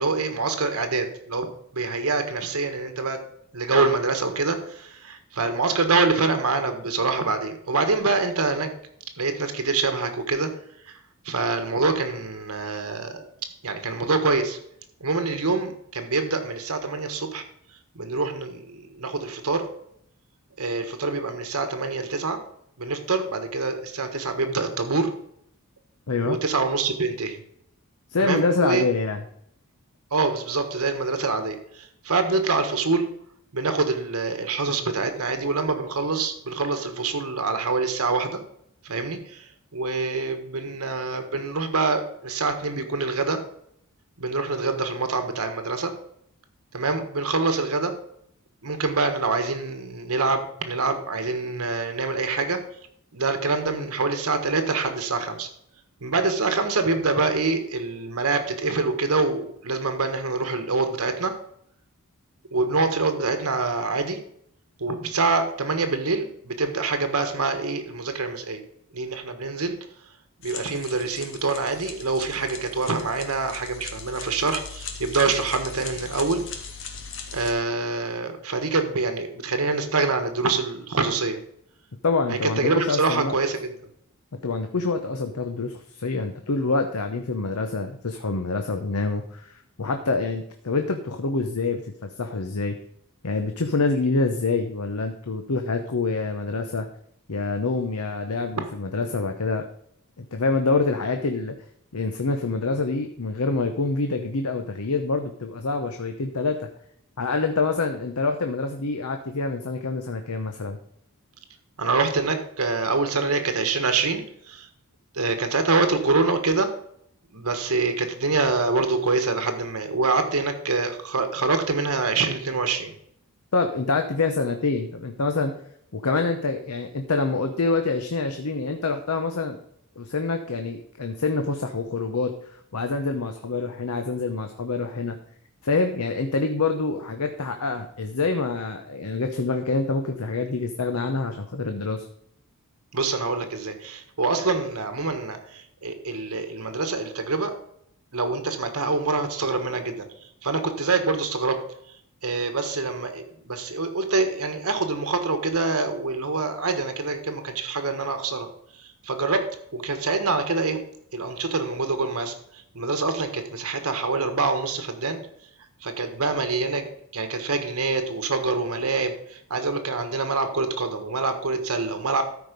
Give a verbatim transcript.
اللي هو ايه معسكر اعداد، اللي هو بيهيئك نفسيا ان انت بقى لجو المدرسه وكده. فالمعسكر ده هو اللي فرق معانا بصراحه بعدين. وبعدين بقى انت هناك لقيت ناس كتير شبهك وكده، فالموضوع كان آه، يعني كان الموضوع كويس. عموما اليوم كان بيبدأ من الساعة تمانية الصبح، بنروح ن- ناخد الفطار. آه، الفطار بيبقى من الساعة تمانية لتسعة، بنفطر. بعد كده الساعة تسعة بيبدأ الطابور، ايوه وتسعة ونص بينتهي. زي تمام. المدرسه و العاديه يعني. اه بس بالظبط زي المدرسة العادية. فبنطلع الفصول، بناخد ال- الحصص بتاعتنا عادي، ولما بنخلص بنخلص الفصول على حوالي الساعة واحدة، فاهمني. وبن بنروح بقى الساعة اتنين بيكون الغدا، بنروح نتغدى في المطعم بتاع المدرسة. تمام. بنخلص الغدا، ممكن بقى لو عايزين نلعب نلعب، عايزين آه، نعمل أي حاجة. ده الكلام ده من حوالي الساعة تلاتة لحد الساعة خمسة. من بعد الساعة خمسة بيبدأ بقى إيه الملاعب تتقفل وكده، ولازم بقى إن إحنا نروح الأوض بتاعتنا، وبنقعد في الأوض بتاعتنا عادي. والساعة تمانية بالليل بتبدأ حاجة بقى اسمها الإيه المذاكرة المسائية دي، إن إحنا بننزل بيبقى في مدرسين بتوعنا عادي، لو في حاجة كانت واقفة معانا، حاجة مش فاهمينها في الشرح، يبدأوا يشرحها لنا تاني من الأول. آه فدي كانت يعني بتخلينا نستغنى عن الدروس الخصوصية. طبعا يعني انتوا ما كانت تجربة عندكوش اصلا بصراحة وقت. كويسة جدا. انتوا ما عندكوش وقت اصلا تاخدوا دروس خصوصيه، انتوا طول الوقت قاعدين في المدرسه، تصحوا من المدرسه وتناموا. وحتى يعني طب انتوا بتخرجوا ازاي، بتتفسحوا ازاي، يعني بتشوفوا ناس جديده ازاي، ولا انتوا طول حياتكم يا مدرسه يا نوم يا لعب في المدرسه وبعد كده انت فاهم دورة الحياه ال- الانسان في المدرسه دي من غير ما يكون في تجديد او تغيير برضه بتبقى صعبه شويتين ثلاثه. على الاقل انت مثلا انت رحت المدرسه دي قعدت فيها من سنه كام لسنه كام مثلا؟ أنا رحت هناك آه، أول سنة ليا كانت عشرين عشرين. آه، كان ساعتها وقت الكورونا وكده، بس كانت الدنيا برضه كويسة لحد ما. وقعدت هناك آه، خ- خرجت منها عشرين اتنين وعشرين. طب انت قعدت فيها سنتين، طب انت مثلا وكمان انت يعني انت لما قلت لي دلوقتي عشرين عشرين يعني انت رحتها مثلا وسنك يعني كان سن فسح وخروجات، وعايز انزل مع اصحابي اروح هنا، عايز انزل مع اصحابي اروح هنا، فاهم؟ يعني انت ليك برضو حاجات تحققها، ازاي ما يعني ما جاتش في دماغك ان انت ممكن في الحاجات دي تستغنى عنها عشان خاطر الدراسة؟ بص انا هقول لك ازاي. هو اصلا عموما ال- المدرسه التجربه لو انت سمعتها اول مره هتستغرب منها جدا. فانا كنت زيك برضو استغربت. آه، بس لما بس قلت يعني اخد المخاطره وكده، واللي هو عادي انا كده كده ما كانش في حاجه ان انا اخسرها. فجربت، وكان ساعدنا على كده ايه الانشطه اللي موجوده جوه المدرسه. المدرسه اصلا كانت مساحتها حوالي أربعة ونص فدان، فكانت بقى مليانه، يعني كانت فيها جنينات وشجر وملاعب. عايز اقول لك كان عندنا ملعب كره قدم وملعب كره سله وملعب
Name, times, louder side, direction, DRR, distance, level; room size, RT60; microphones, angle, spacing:
voice 1, 0.0-1.5 1.7-3.2 3.5-8.7 9.2-10.5 11.2-13.3 13.6-14.6 15.0-17.4 17.9-19.6 20.6-22.4 22.8-25.1 26.2-27.4 28.2-28.8 30.1-33.1 33.5-38.4 38.8-39.4 39.7-43.4 44.2-45.9 46.7-47.9 48.6-52.6 53.1-55.5 56.0-61.3 62.5-64.2 64.8-68.6 68.9-69.8 70.4-76.5 77.3-81.4 82.3-83.7 98.5-98.6 111.8-114.7 115.1-116.7 117.3-122.9 142.9-147.5 148.1-150.1 150.4-151.6 152.2-158.5 158.8-159.4 159.7-160.8 161.1-162.3 162.7-165.2 165.8-166.9 167.1-172.2, right 3 dB, 75° right, 7 dB, 1.5 m, -25 dB
voice 2, 26.1-26.4 28.1-29.2 82.0-83.4 84.4-92.8 93.2-96.9 97.3-99.6 100.2-101.5 101.9-106.7 107.2-110.8 123.5-125.5 125.9-129.6 130.0-132.3 132.7-135.2 135.6-142.1, left 3 dB, 85° left, 6 dB, 0.9 m, -26 dB
sound 1, 70.4-77.5, left 5 dB, 60° left, 1.6 m, -39 dB
13.0 x 5.0 x 5.2 m, 0.70 s
head